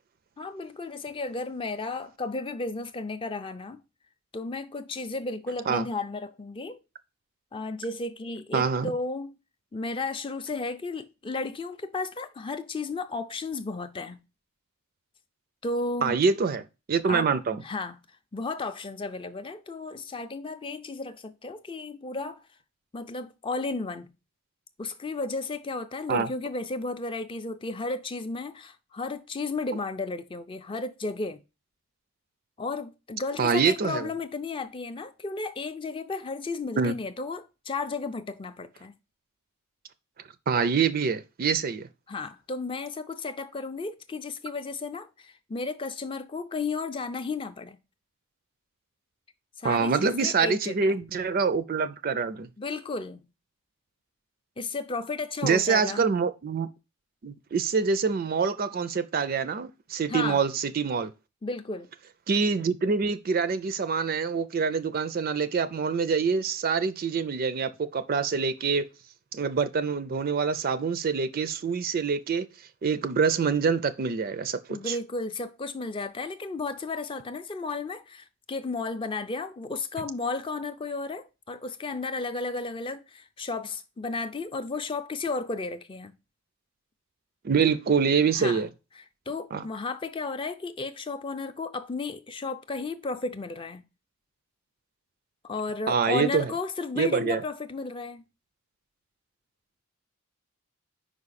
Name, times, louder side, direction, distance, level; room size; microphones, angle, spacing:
voice 1, 0.4-3.8 4.3-6.8 7.5-9.3 9.7-14.2 15.6-16.2 17.1-17.3 17.6-18.0 18.3-22.4 22.9-24.1 24.8-31.4 32.6-39.0 42.1-47.8 49.6-51.0 52.6-53.3 54.6-56.1 60.1-60.4 61.4-61.9 74.7-86.1 88.3-88.6 89.0-93.8 95.4-98.2, left 3 dB, 25° left, 0.4 m, -33 dB
voice 2, 8.5-8.9 16.0-17.6 26.1-26.3 33.4-34.1 36.8-37.0 40.5-41.9 49.6-52.5 55.4-56.7 57.2-61.1 62.3-68.9 69.3-72.5 72.8-75.0 87.4-88.7 89.5-89.6 95.9-96.5 97.0-97.4, right 5 dB, 40° right, 0.4 m, -25 dB
5.0 x 4.8 x 4.1 m
head